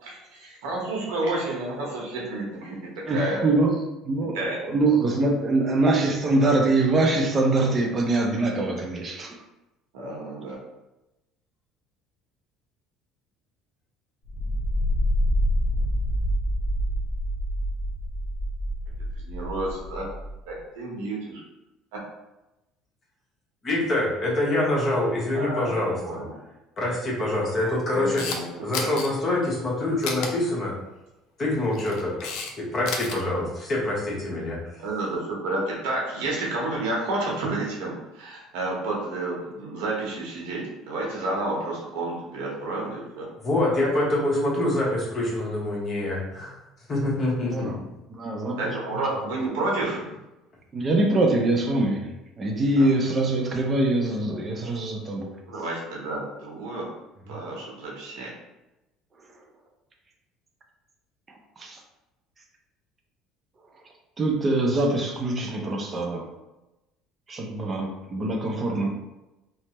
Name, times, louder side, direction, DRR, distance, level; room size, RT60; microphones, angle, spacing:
voice 1, 0.0-3.6 4.3-4.6 4.8-4.9 9.9-10.6 19.1-20.1 20.5-21.4 21.9-22.0 25.3-25.7 26.0-26.3 27.9-28.9 34.8-43.3 48.6-50.1 52.8-52.9 55.5-56.9 57.3-58.3, right 2 dB, 90° right, -3 dB, 1.0 m, -30 dB
voice 2, 3.1-3.7 4.0-9.4 47.5-47.7 48.2-48.6 48.9-49.0 50.7-52.1 52.4-55.3 61.6-61.8 64.2-66.3 67.3-68.9, right 2 dB, 30° right, 1 dB, 0.5 m, -23 dB
sound 1, 14.3-20.3, equal, 55° left, 0.8 m, -27 dB
voice 3, 23.6-26.2 26.8-30.7 31.4-32.3 32.6-34.8 43.4-47.7, left 1 dB, 35° left, -4 dB, 1.1 m, -26 dB
Camera, 27.9-28.4 28.7-29.1 30.0-30.3 31.6-32.5 32.8-33.2, left 5 dB, 70° left, 0.5 m, -31 dB
3.2 x 2.1 x 2.9 m, 0.98 s
supercardioid pair, 110°, 0 cm